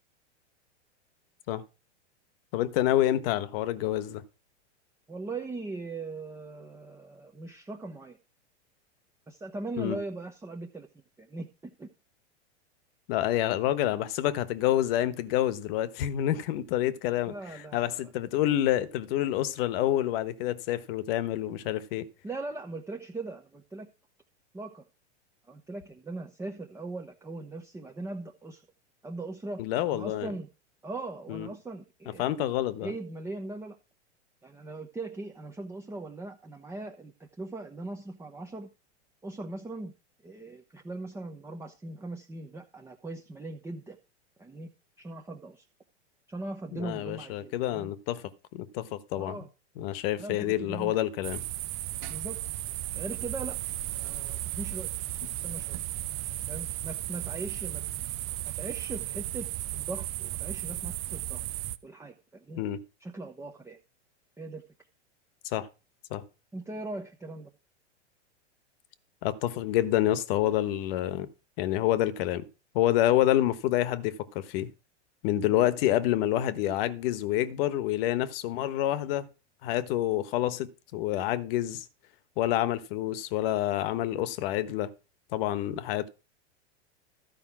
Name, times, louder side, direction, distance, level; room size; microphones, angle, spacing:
voice 1, 2.5-4.2 9.8-10.0 13.1-17.3 17.7-22.1 29.6-30.3 31.3-31.5 32.2-32.9 46.7-49.4 49.8-51.4 62.6-62.8 65.4-65.7 66.1-66.2 69.2-71.3 71.6-72.4 72.7-74.7 75.2-79.3 79.6-81.8 82.4-84.9 85.3-86.1, left 13 dB, 55° left, 1.2 m, -28 dB
voice 2, 5.1-8.2 9.3-10.9 11.2-11.9 17.3-18.1 22.2-23.9 24.5-24.8 25.4-28.6 29.0-29.6 29.9-30.5 30.8-32.2 32.8-33.8 34.4-38.7 39.2-39.9 40.2-44.0 44.4-44.7 45.0-45.6 46.3-47.9 49.2-49.5 50.2-50.9 52.1-52.4 53.0-53.6 54.0-54.9 55.4-55.8 56.5-57.8 58.4-59.5 59.7-61.4 61.8-62.6 63.0-63.8 64.4-64.6 66.5-67.5 75.9-76.0, right 2 dB, 10° right, 0.9 m, -40 dB
sound 1, 51.2-61.8, right 15 dB, 35° right, 0.7 m, -35 dB
13.0 x 5.2 x 6.0 m
hypercardioid pair, 125°, 35 cm